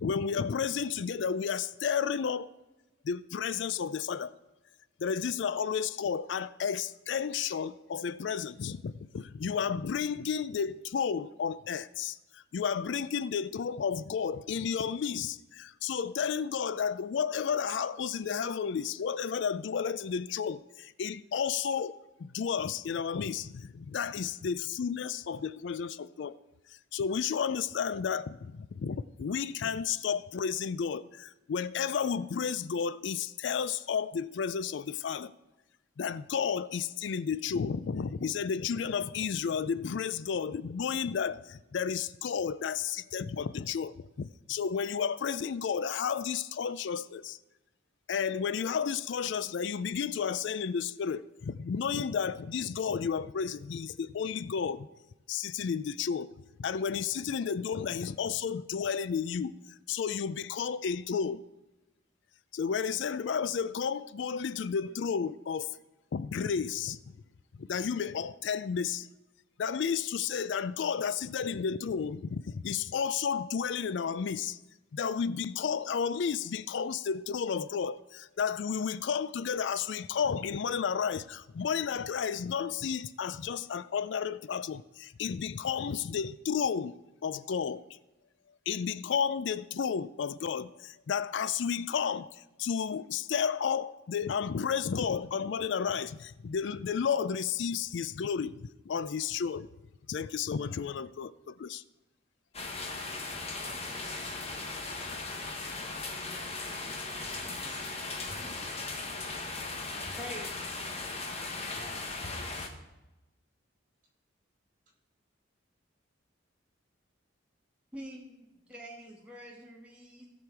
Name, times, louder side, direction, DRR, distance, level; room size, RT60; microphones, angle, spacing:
voice 1, 0.0-2.5 3.0-4.3 5.0-26.4 26.9-35.3 36.0-47.4 48.1-54.9 55.3-56.3 56.6-59.5 59.9-61.4 62.5-65.7 66.1-67.1 67.5-69.1 69.6-74.6 74.9-86.9 87.2-87.8 88.7-99.7 100.1-101.8, left 6 dB, 65° left, 16 dB, 0.4 m, -32 dB
sound 1, 102.5-112.7, left 3 dB, 30° left, 1.3 m, -38 dB
voice 2, 103.6-105.2 105.6-106.0 106.6-107.9 108.2-108.7 109.1-109.7 111.5-112.7, right 1 dB, 40° right, -3 dB, 3.5 m, -54 dB
voice 3, 110.2-110.5 117.9-118.4 118.7-120.3, equal, 5° right, -3 dB, 1.5 m, -44 dB
17.0 x 6.3 x 4.6 m, 1.0 s
head